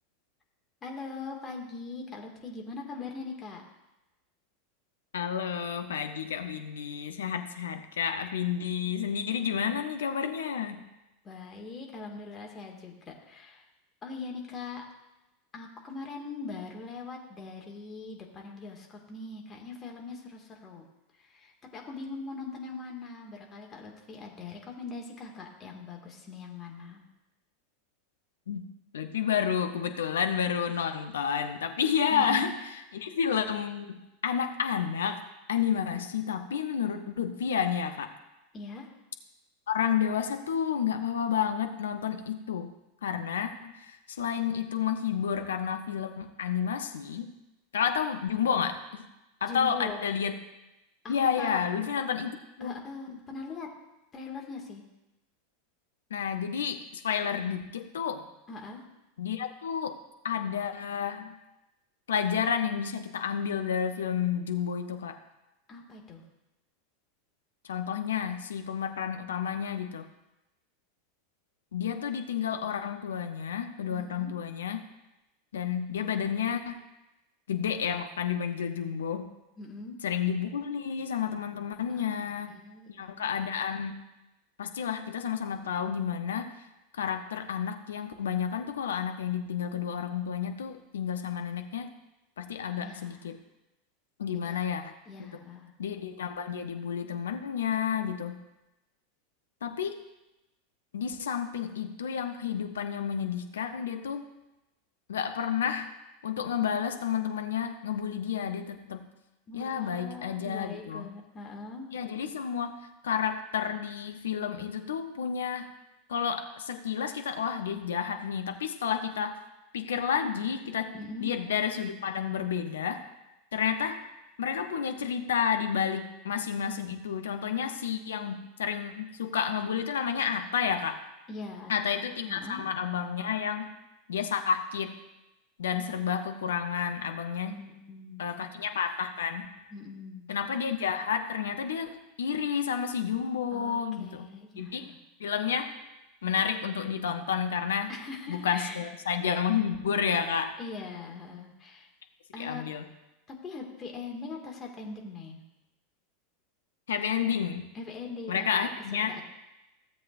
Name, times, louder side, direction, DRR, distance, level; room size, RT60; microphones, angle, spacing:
voice 1, 0.8-3.6 11.2-13.7 14.0-14.8 15.5-20.8 21.2-27.1 32.1-32.5 38.5-38.9 49.5-50.0 51.0-51.6 52.6-53.7 54.1-54.8 58.5-58.8 65.7-66.2 73.9-74.3 79.6-80.0 81.9-82.1 82.5-83.3 92.8-93.3 94.3-94.6 95.1-95.7 109.5-111.9 120.9-121.3 131.3-132.6 137.5-138.4 139.7-140.3 143.5-145.0 147.9-148.9 150.6-151.9 152.3-152.6 153.3-155.4 157.7-158.7 159.1-159.2, left 3 dB, 25° left, 0 dB, 2.1 m, -41 dB
voice 2, 5.1-10.9 28.5-28.7 28.9-32.5 32.9-35.2 35.5-38.1 39.7-42.7 43.0-47.3 47.7-49.0 49.4-50.4 51.1-52.8 56.1-58.3 59.2-60.0 60.2-61.3 62.1-65.2 67.6-70.1 71.7-74.8 75.5-76.8 77.5-79.3 80.0-82.6 82.9-84.0 84.6-86.5 86.9-91.9 92.4-93.4 94.2-94.9 95.8-98.4 99.6-100.0 100.9-104.3 105.1-105.9 106.2-109.0 109.5-111.1 111.9-112.8 113.0-115.7 116.1-119.4 119.7-120.9 121.2-123.0 123.5-124.0 124.4-131.0 131.7-133.7 134.1-135.0 135.6-137.6 138.2-139.5 140.3-144.3 144.6-144.9 145.2-145.7 146.2-147.9 148.3-150.6 152.4-152.8 156.9-157.7 158.3-159.2, left 8 dB, 70° left, 7 dB, 0.9 m, -30 dB
16.0 x 7.6 x 2.6 m, 0.97 s
figure-of-eight pair, 85°, 0 cm